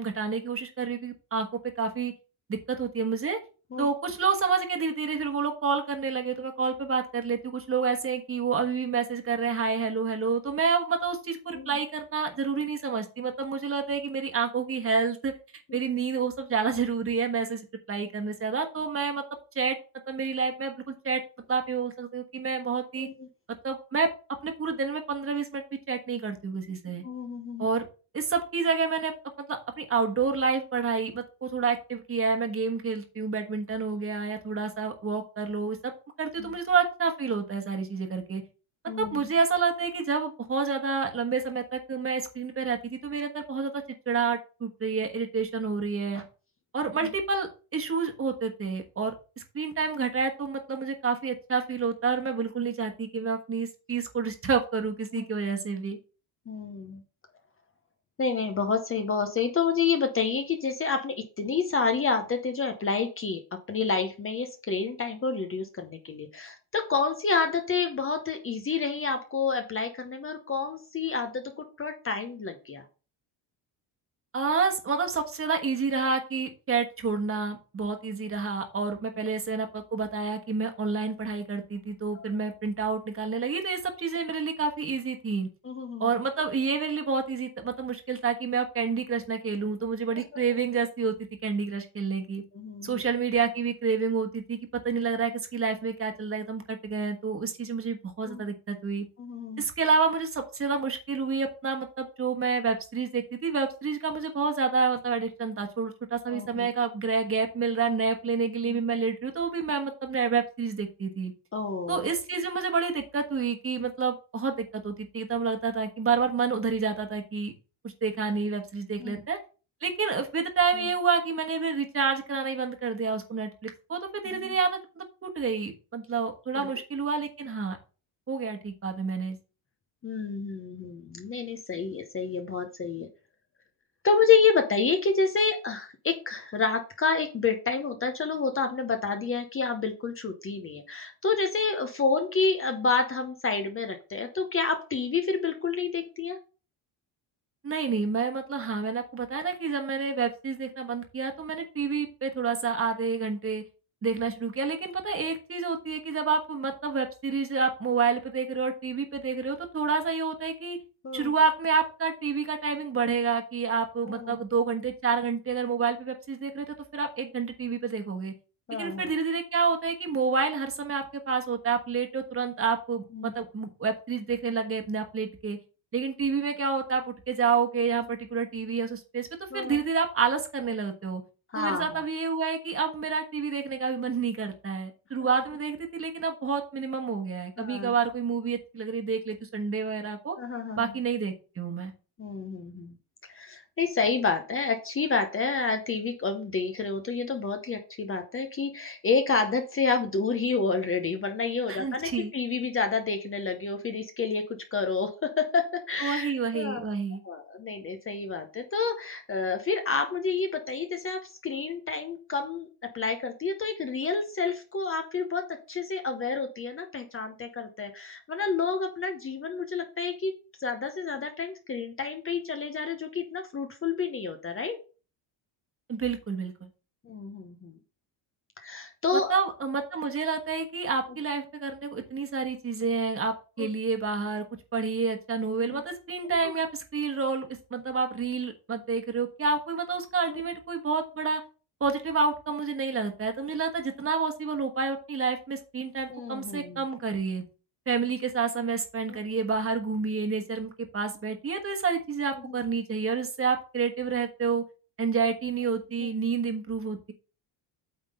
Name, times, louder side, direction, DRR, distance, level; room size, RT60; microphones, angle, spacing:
voice 1, 0.0-1.5 1.8-2.1 2.5-3.4 3.8-15.3 15.7-19.2 19.5-19.8 20.1-21.2 21.5-23.1 23.6-24.1 24.4-27.0 27.6-27.9 28.1-29.1 29.4-35.9 36.2-38.4 39.0-46.2 46.7-56.0 74.3-85.5 86.0-91.1 91.4-92.4 92.8-94.6 94.8-99.1 99.6-111.3 111.9-117.5 117.8-119.4 119.8-127.8 128.3-129.4 147.6-153.6 154.0-160.8 161.1-168.3 168.7-175.6 175.9-179.3 179.5-181.2 181.5-190.4 190.8-191.9 201.7-202.3 206.0-207.2 225.9-226.5 229.1-234.4 234.7-241.4 241.8-247.4 247.9-254.6 255.0-257.1, right 5 dB, 25° right, 4 dB, 1.3 m, -29 dB
voice 2, 23.0-23.3 27.0-27.7 36.4-36.5 38.9-39.3 56.5-57.0 58.2-63.4 63.7-72.8 82.2-82.3 85.6-86.1 90.1-90.2 92.5-93.0 98.2-98.4 99.2-99.7 106.3-106.7 108.6-108.8 111.5-112.0 119.0-119.2 124.3-124.5 126.5-126.7 130.0-133.1 134.0-146.4 161.0-161.3 164.0-164.4 168.7-169.1 173.1-173.3 179.5-179.8 181.5-182.0 185.2-185.3 187.6-187.9 190.4-190.9 192.2-192.9 193.3-206.8 207.2-212.7 212.9-220.3 220.6-224.8 227.1-227.7 228.6-229.4 233.6-233.7 235.6-235.8 236.2-236.5 240.3-240.5 246.1-246.8 249.1-249.2 256.0-256.1, left 5 dB, 25° left, 7 dB, 0.8 m, -29 dB
8.6 x 3.7 x 5.4 m, 0.34 s
cardioid pair, 145°, 48 cm